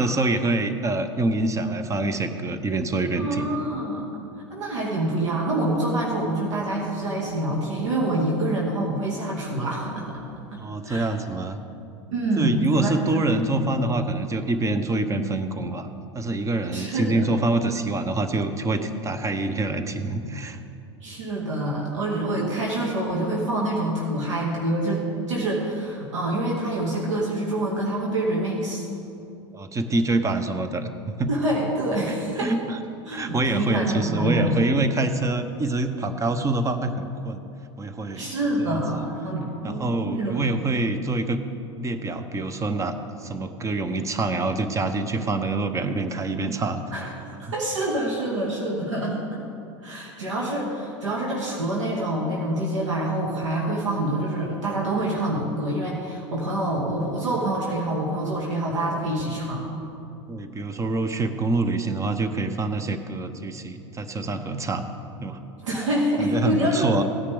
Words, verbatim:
有时候也会呃用音响来放一些歌，一边做一边听。啊，那还挺不一样。那我们做饭的时候，我们就大家一直在一起聊天，因为我一个人的话，我会下厨啦。哦，这样子吗？对，嗯，如果是多人做饭的话，可能就一边做一边分工吧。但是一个人静静做是饭或者洗碗的话就，就会打开音乐来听。是的，我我开车的时候我就会放那种土嗨歌，就就是，嗯、因为它有些歌就是中文歌，它会被 remix。哦，就 D J 版什么的。对对，我也会，其听感觉实我也会，因蛮有趣。为开车一直跑高速的话会很困，我也会是的，这样子。然后然后我也会做一个列表，比如说哪什么歌容易唱，然后就加进去放那个列表，一边开一边唱。是的，是的，是的。主要是主要是除了那种那种 D J 吧，然后我还会放很多就是大家都会唱的歌，因为我朋友我我坐我朋友车也好，我朋友坐我车也好，大家都可以一起唱。对，比如说 road trip 公路旅行的话，就可以放那些歌，就一起在车上合唱，对吧？感觉很不对，就错。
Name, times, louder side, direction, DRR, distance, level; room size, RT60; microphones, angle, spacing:
voice 1, 0.0-3.5 10.6-11.6 12.4-15.9 16.1-20.6 22.4-22.5 29.5-31.3 32.1-32.8 33.1-37.4 37.8-38.2 38.7-39.0 39.6-41.4 41.8-46.8 47.3-47.5 60.3-64.9 65.2-65.4 66.2-67.0, right 2 dB, 20° right, 9 dB, 0.9 m, -26 dB
voice 2, 3.2-4.0 4.5-10.2 10.5-11.1 12.1-12.9 13.5-13.9 16.7-17.3 21.0-28.8 31.3-32.5 33.1-34.6 38.1-40.4 46.9-49.4 49.8-59.6 65.6-67.0, right 1 dB, 80° right, -3 dB, 2.1 m, -26 dB
16.5 x 9.8 x 3.6 m, 2.7 s
hypercardioid pair, 90°, 16 cm